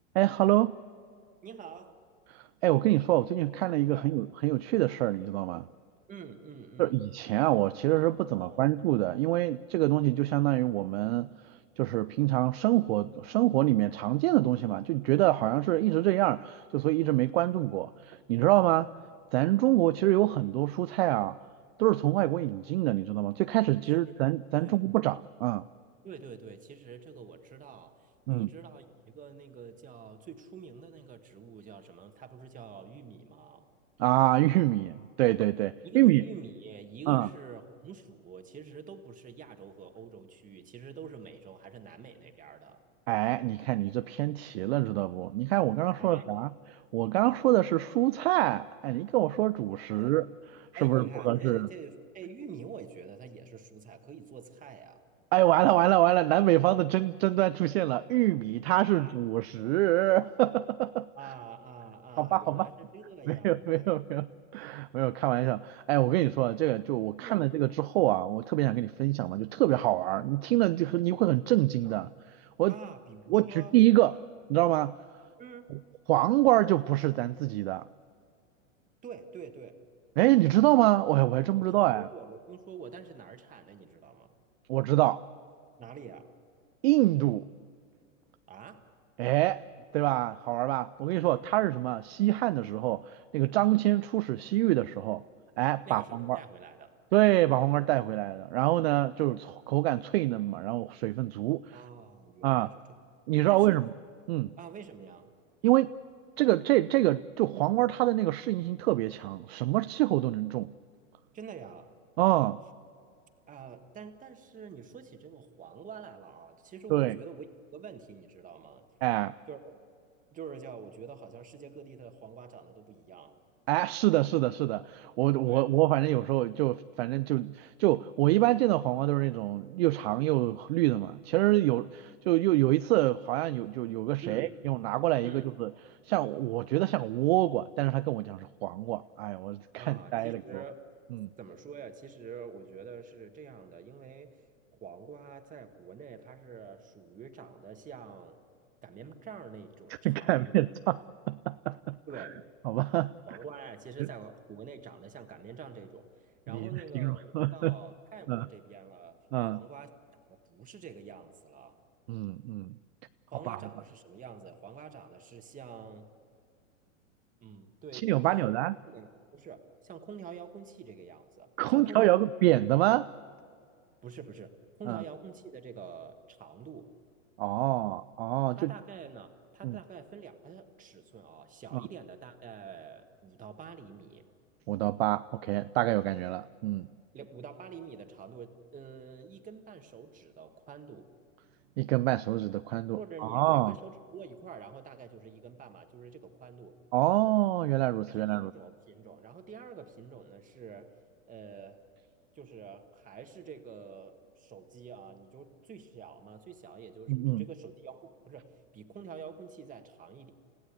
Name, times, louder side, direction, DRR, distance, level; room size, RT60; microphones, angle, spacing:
voice 1, 0.1-0.8 2.3-5.7 6.8-18.9 19.3-21.4 21.8-25.7 28.3-28.5 34.0-36.2 37.1-37.3 43.1-50.2 50.7-51.7 55.3-61.1 62.2-62.7 63.3-72.1 72.4-72.8 73.3-74.2 74.5-75.0 75.7-75.8 76.1-77.9 80.2-82.1 84.7-85.2 86.8-87.5 89.2-89.6 89.9-95.2 95.6-96.4 97.1-101.7 102.4-102.7 103.3-103.9 104.3-104.5 105.6-105.9 106.4-110.7 112.2-112.6 116.9-117.2 119.0-119.3 123.7-135.7 136.0-140.4 141.2-141.3 150.0-151.0 151.3-152.0 152.7-153.1 154.0-154.1 156.5-157.8 158.3-158.5 159.3-159.6 162.1-162.7 163.5-163.6 168.0-168.7 171.6-173.1 174.9-175.0 177.4-178.7 179.6-179.8 181.7-181.9 184.7-186.9 191.8-193.7 196.9-198.5 207.1-207.4, right 18 dB, 50° right, 14 dB, 0.5 m, -26 dB
voice 2, 1.4-2.0 3.9-4.1 6.1-6.9 8.3-8.6 23.9-24.3 24.6-24.8 26.0-28.8 29.1-33.7 35.8-42.8 46.0-46.3 49.9-50.1 50.7-55.0 58.8-59.1 61.1-63.8 67.2-67.5 72.7-73.8 75.4-75.7 79.0-79.8 81.5-84.3 85.8-86.3 88.5-88.8 95.8-96.9 101.7-102.8 103.5-103.9 104.6-105.3 111.3-111.9 113.5-117.4 117.7-118.9 119.5-119.7 120.3-123.4 125.4-125.7 134.2-134.5 135.2-135.5 139.8-140.8 141.4-144.4 144.8-148.4 148.8-150.6 152.1-152.4 153.3-159.2 159.5-159.9 160.3-161.8 163.3-166.1 167.4-168.5 168.9-172.3 174.0-174.5 174.8-176.9 178.6-184.2 187.1-191.1 192.9-196.8 198.1-200.9 201.3-201.8 202.3-210.3, right 7 dB, 20° right, 7 dB, 1.6 m, -47 dB
29.5 x 16.0 x 8.1 m, 2.3 s
hypercardioid pair, 130°, 40 cm